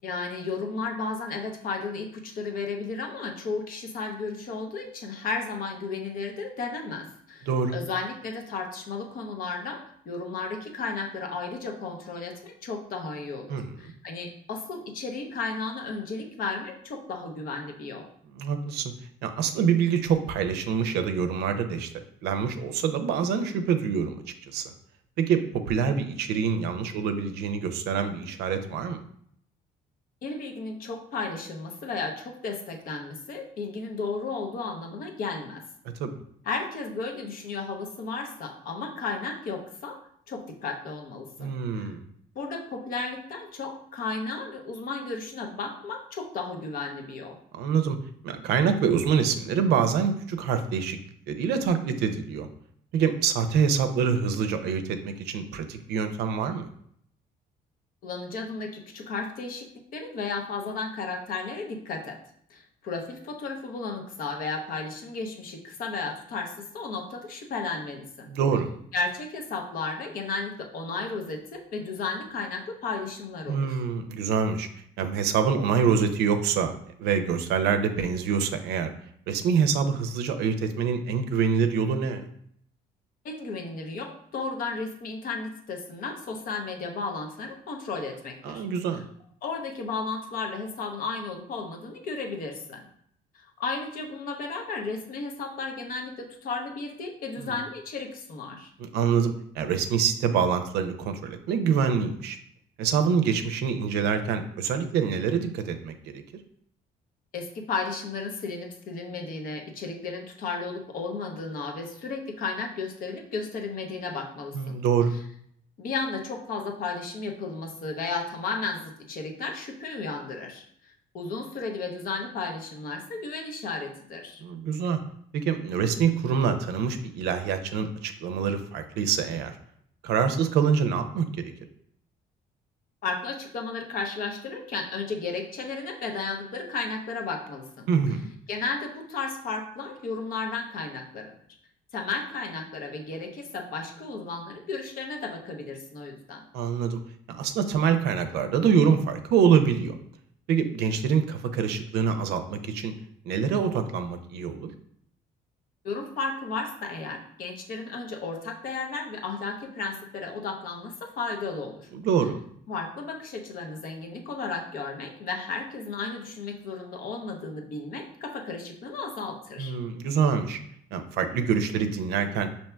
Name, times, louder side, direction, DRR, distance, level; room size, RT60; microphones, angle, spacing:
voice 1, 0.0-18.1 30.2-35.6 36.5-40.0 40.3-41.9 42.4-47.4 58.0-62.2 62.5-68.3 68.9-73.8 83.2-88.7 88.9-89.0 89.4-92.9 93.3-98.7 107.3-114.8 115.1-115.2 115.8-124.4 133.0-137.9 138.5-141.3 141.9-146.4 155.8-161.9 162.7-169.8, left 4 dB, 55° left, 3 dB, 0.7 m, -34 dB
voice 2, 7.5-7.8 13.5-13.7 18.4-18.9 19.2-21.9 22.2-24.2 24.5-24.6 25.2-29.0 36.0-36.1 41.4-42.0 47.5-48.0 48.2-51.0 51.3-52.5 52.9-56.7 68.3-68.7 73.5-74.7 75.0-78.9 79.3-82.3 88.4-89.0 97.4-97.5 98.8-102.4 102.8-106.2 114.5-115.1 124.4-125.0 125.3-129.5 130.0-131.5 137.9-138.3 146.5-147.0 147.3-149.9 150.5-152.9 153.3-154.7 161.9-162.4 169.6-170.6 170.9-172.5, right 6 dB, 80° right, 8 dB, 0.5 m, -25 dB
5.5 x 2.7 x 2.2 m, 0.67 s
cardioid pair, 110°, 17 cm